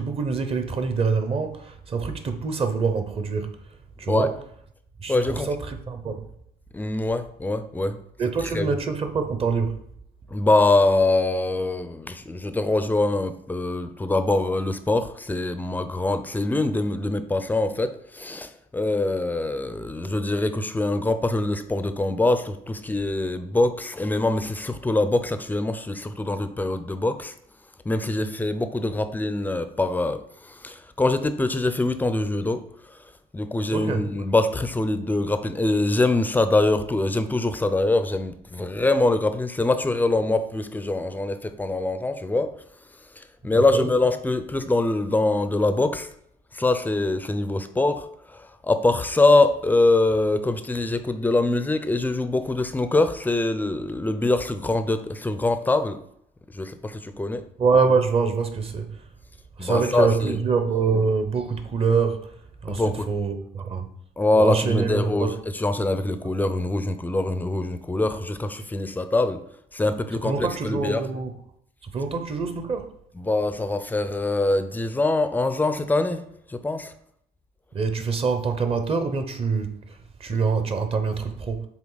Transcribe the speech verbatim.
beaucoup de musique électronique dernièrement, c'est un truc qui te pousse à vouloir en produire. Tu ouais. vois Je ouais, trouve je ça très sympa. Mm, ouais, ouais, ouais. Et toi, tu veux, tu veux faire quoi pour ton temps libre? Bah, je te rejoins euh, tout d'abord euh, le sport, c'est ma grande, c'est l'une de, de mes passions en fait. Euh, je dirais que je suis un grand passionné de sport de combat, sur tout ce qui est boxe, M M A, mais c'est surtout la boxe actuellement, je suis surtout dans une période de boxe. Même si j'ai fait beaucoup de grappling euh, par... euh, Quand j'étais petit, j'ai fait huit ans de judo. Du coup, j'ai Ok. une base très solide de grappling. Et j'aime ça d'ailleurs, tout- j'aime toujours ça d'ailleurs, j'aime vraiment le grappling. C'est naturel en moi, puisque j'en j'en ai fait pendant longtemps, tu vois. Mais là, je me D'accord. lance plus, plus dans, le- dans de la boxe. Ça, c'est c'est niveau sport. À part ça, euh, comme je t'ai dit, j'écoute de la musique et je joue beaucoup de snooker. C'est le, le billard sur grande, sur grande table. Je sais pas si tu connais. Ouais, ouais, je vois, je vois ce que c'est. C'est Bah, avec ça, euh, c'est plusieurs, euh, beaucoup de couleurs. Ensuite, il beaucoup. faut voilà, Voilà, tu mets enchaîner des les rouges couleurs. et tu enchaînes avec les couleurs, une rouge, une couleur, une rouge, une couleur, jusqu'à ce que tu finisses la table. C'est un peu plus Ça fait longtemps que complexe tu que le joues billard. au... Ça fait longtemps que tu joues au snooker? Bah, ça va faire euh, dix ans, onze ans cette année, je pense. Et tu fais ça en tant qu'amateur ou bien tu, tu, as- tu as entamé un truc pro?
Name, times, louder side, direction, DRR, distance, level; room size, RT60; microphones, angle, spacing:
voice 1, 0.0-3.5 4.0-4.3 5.0-6.2 8.2-9.8 33.7-34.0 43.4-43.9 57.6-59.1 59.6-62.4 62.6-63.9 64.4-65.4 70.1-71.3 71.8-72.9 77.7-81.7, right 5 dB, 35° right, 7 dB, 0.8 m, -25 dB
voice 2, 5.1-5.5 6.7-8.0 8.5-8.7 10.3-27.3 27.9-32.6 33.3-42.5 43.2-46.1 46.5-56.0 56.5-57.4 59.6-60.4 62.7-63.1 64.2-69.4 69.7-71.0 73.2-76.2 76.5-76.9, left 2 dB, 10° left, 10 dB, 0.5 m, -24 dB
5.9 x 4.0 x 4.0 m, 0.71 s
cardioid pair, 110°, 17 cm